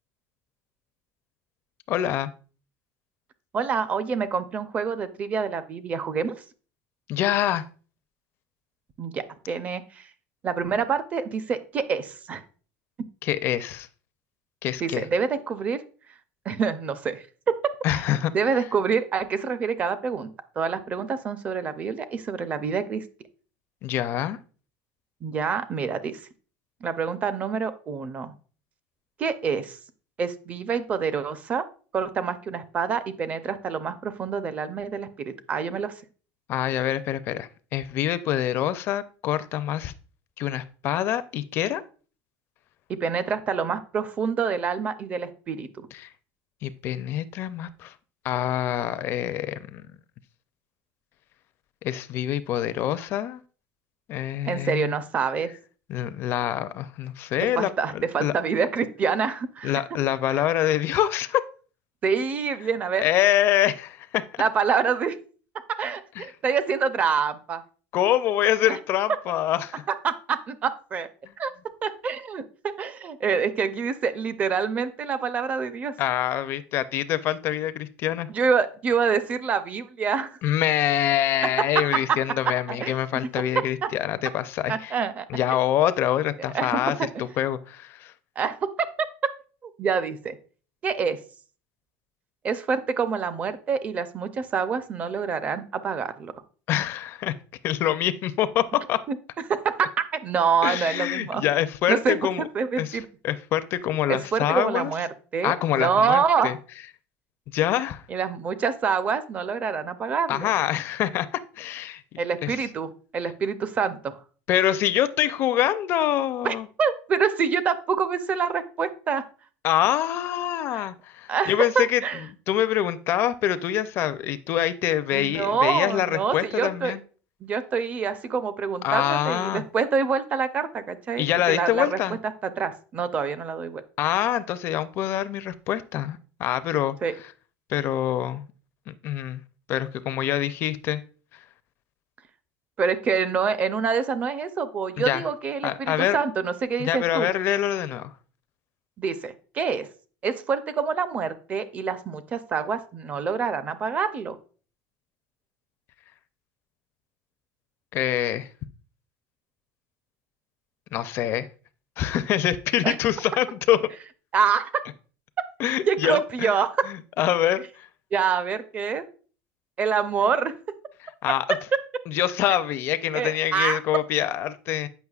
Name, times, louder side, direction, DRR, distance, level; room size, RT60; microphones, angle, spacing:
voice 1, 1.9-2.3 7.1-7.6 13.2-13.9 14.6-15.0 17.8-18.3 23.8-24.4 36.5-39.9 40.4-41.8 45.9-46.1 46.6-47.9 48.2-49.9 51.8-53.4 54.1-54.9 55.9-58.3 59.6-61.4 63.0-64.2 66.2-66.3 67.9-69.8 76.0-78.3 80.4-84.9 85.3-88.1 96.7-97.3 97.6-99.0 100.6-102.4 102.8-104.9 105.4-106.6 107.5-108.0 110.3-112.0 112.4-112.5 114.5-116.7 119.6-127.0 128.8-129.6 131.2-132.2 134.0-137.0 137.7-138.5 138.9-139.4 139.7-141.0 145.0-145.2 145.6-146.2 146.8-148.1 157.9-158.5 160.9-161.5 162.0-163.8 165.6-166.6 166.9-167.9 171.2-171.5 172.1-174.9, left 12 dB, 45° left, 13 dB, 0.4 m, -25 dB
voice 2, 3.5-6.3 9.0-10.1 10.4-12.4 13.0-13.1 14.8-15.8 16.5-17.2 18.3-20.3 20.6-23.0 25.2-26.2 26.8-28.3 29.2-29.8 30.2-31.6 31.9-35.9 42.9-45.9 54.5-55.5 57.6-59.7 60.3-60.4 62.0-63.0 64.4-65.2 65.7-67.6 68.7-68.8 70.0-71.1 71.4-71.5 71.8-75.9 78.3-80.4 81.7-82.2 82.7-82.9 83.8-83.9 84.7-85.3 86.5-86.8 87.1-87.2 88.4-88.9 89.2-89.3 89.8-90.4 90.8-91.2 92.4-96.3 99.1-99.2 99.5-101.4 101.9-103.0 104.1-105.1 105.3-106.5 108.1-110.5 112.2-114.2 116.4-119.2 121.3-122.2 125.1-126.9 127.4-132.0 132.4-133.8 137.0-137.1 142.8-147.3 149.0-149.9 150.2-154.4 162.8-162.9 164.3-164.8 165.9-166.7 168.1-169.0 169.8-170.5 173.1-173.8, right 6 dB, 25° right, 12 dB, 0.5 m, -26 dB
8.0 x 5.5 x 2.3 m, 0.39 s
cardioid pair, 155°, 6 cm